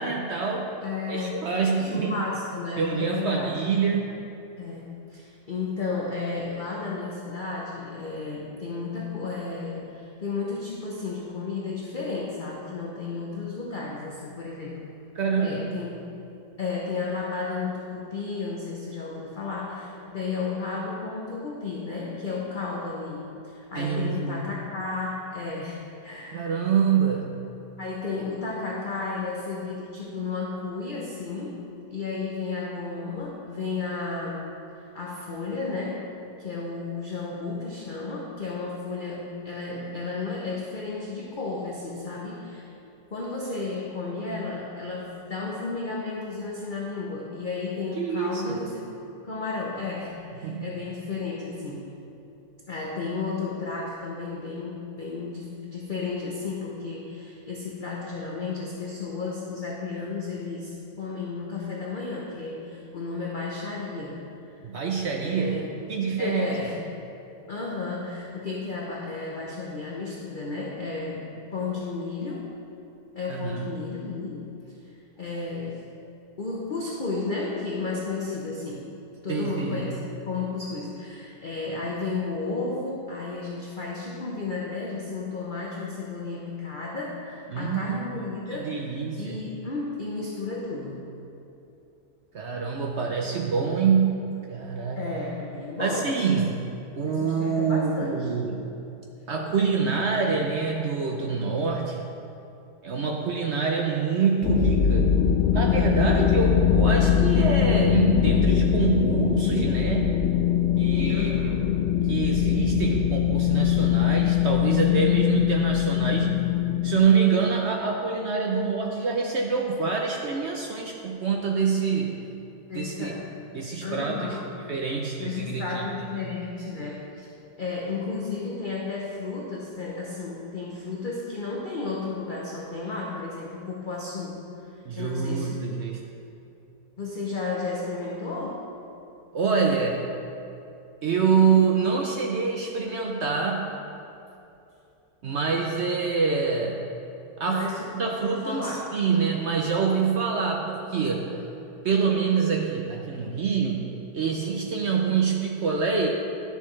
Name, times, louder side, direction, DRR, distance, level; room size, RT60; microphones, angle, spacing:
voice 1, 0.0-0.7 1.1-2.2 2.8-4.2 15.2-15.7 23.8-24.5 26.3-27.5 48.0-48.6 50.4-50.7 64.6-66.5 73.3-73.7 79.3-79.9 87.5-88.0 88.4-89.4 92.3-94.2 94.5-95.1 95.8-96.6 97.0-98.8 99.3-102.1 102.8-105.2 105.5-110.2 110.8-111.5 112.1-116.4 116.8-122.3 122.7-123.1 123.5-124.4 124.7-125.8 126.1-126.2 134.9-136.0 139.3-140.1 141.0-143.7 145.2-146.9 147.4-151.3 151.8-153.9 154.1-156.1, right 5 dB, 70° right, 0 dB, 0.6 m, -26 dB
voice 2, 0.8-3.6 4.6-14.8 15.4-16.0 16.6-26.5 27.8-31.6 31.9-34.5 34.8-36.1 36.4-42.7 43.1-48.8 49.2-51.9 52.7-64.2 64.5-64.6 65.2-65.7 66.2-66.8 67.5-72.5 73.1-74.5 75.2-75.8 76.4-78.9 79.2-80.0 80.3-88.8 89.2-91.0 95.0-96.5 97.2-98.3 103.5-103.6 106.0-106.2 111.1-111.5 122.7-123.3 123.8-124.5 125.2-127.3 127.6-134.4 135.0-135.7 137.0-138.6 147.5-148.9 151.3-151.5, left 4 dB, 40° left, -3 dB, 0.7 m, -33 dB
sound 1, 104.4-117.0, left 9 dB, 85° left, 0.6 m, -22 dB
11.5 x 6.8 x 3.2 m, 2.8 s
omnidirectional pair, 1.8 m